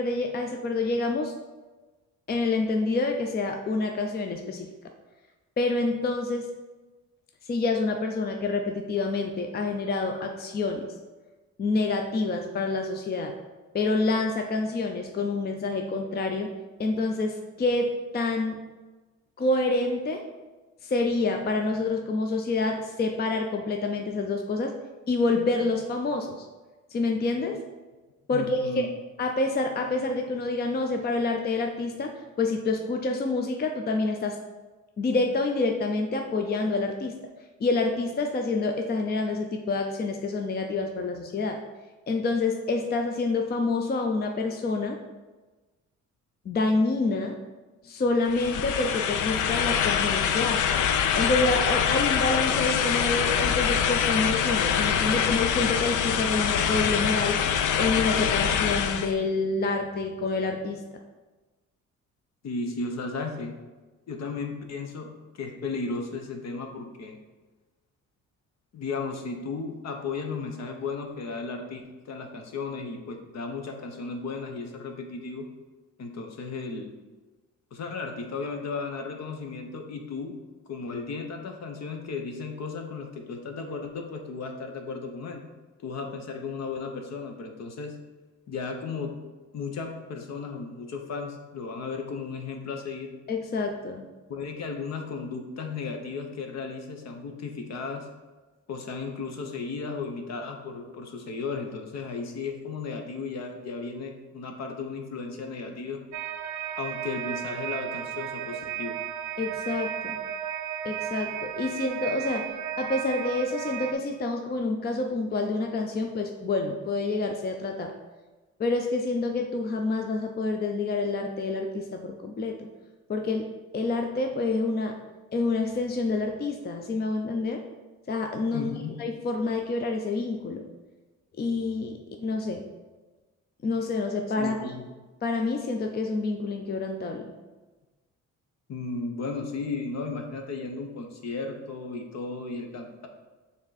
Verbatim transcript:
de- a ese acuerdo llegamos en el entendido de que sea una canción específica. Pero entonces, si ya es una persona que repetitivamente ha generado acciones negativas para la sociedad, pero lanza canciones con un mensaje contrario, entonces, ¿qué tan coherente sería para nosotros como sociedad separar completamente esas dos cosas y volverlos famosos? ¿Sí me entiendes? Porque es Mm, que a pesar, a pesar de que uno diga no, separo el arte del artista, pues si tú escuchas su música, tú también estás directa o indirectamente apoyando al artista. Y el artista está haciendo, está generando ese tipo de acciones que son negativas para la sociedad. Entonces, estás haciendo famoso a una persona dañina solamente porque te gustan las canciones que hace. Entonces hay hay un balance de como de, entonces, ¿qué estamos haciendo? Como que como siento que hay quizás un apoyo moral en la separación del arte con el artista. sí, sí, o sea, sabes que yo también pienso que es peligroso ese tema porque, digamos, si tú apoyas los mensajes buenos que da el artista en las canciones y pues da muchas canciones buenas y eso es repetitivo, entonces el, o sea, el artista obviamente va a ganar reconocimiento y tú, como él tiene tantas canciones que dicen cosas con las que tú estás de acuerdo, pues tú vas a estar de acuerdo con él. Tú vas a pensar que es una buena persona, pero entonces ya como muchas personas o muchos fans lo van a ver como un ejemplo a seguir, Exacto. puede que algunas conductas negativas que él realice sean justificadas o sean incluso seguidas o imitadas por, por sus seguidores. Entonces ahí sí es como negativo y ya, ya viene una parte de una influencia negativa, aunque el mensaje de la canción sea positivo. Exacto, exacto. Y siento, o sea, a pesar de eso, siento que si estamos como en un caso puntual de una canción, pues bueno, puede llegarse a tratar. Pero es que siento que tú jamás vas a poder desligar el arte del artista por completo, porque el, el arte pues es una, es una extensión del artista, ¿sí me hago entender? O sea, no, no hay no Ujú. hay forma de quebrar ese vínculo. Y, y no sé, no sé, no sé, Sí, para mí, sí. para mí siento que es un vínculo inquebrantable. Mm, bueno, sí, no, imagínate yendo a un concierto y todo, y el cantante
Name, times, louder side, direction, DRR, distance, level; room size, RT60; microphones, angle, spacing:
voice 1, 0.0-1.3 2.3-4.7 5.6-6.5 7.4-10.9 11.6-13.4 13.7-16.5 16.8-18.6 19.4-20.2 20.8-24.7 25.1-26.5 26.9-27.6 28.3-28.9 29.2-34.4 35.0-37.2 37.6-41.6 42.1-45.0 46.4-47.4 47.8-50.7 51.1-57.4 57.8-60.8 93.3-94.0 109.4-110.2 110.8-112.5 112.8-117.9 118.6-122.7 123.1-123.5 123.7-125.0 125.3-127.6 128.1-128.7 129.0-130.6 131.4-132.6 133.6-134.5 135.2-137.3, left 3 dB, 30° left, 4 dB, 0.6 m, -27 dB
voice 2, 28.3-28.9 62.4-63.5 64.1-65.1 65.3-67.2 68.7-75.5 76.0-76.9 77.7-80.3 80.7-85.4 85.8-87.9 88.5-89.1 89.5-93.1 94.3-98.1 98.7-106.0 106.8-109.0 128.5-129.0 134.4-134.8 138.7-143.1, left 4 dB, 60° left, 4 dB, 1.0 m, -35 dB
sound 1, 48.3-59.1, left 8 dB, 80° left, 0.5 m, -25 dB
sound 2, 106.1-113.9, right 10 dB, 70° right, 0.6 m, -34 dB
6.4 x 3.7 x 4.1 m, 1.2 s
cardioid pair, 90°, 30 cm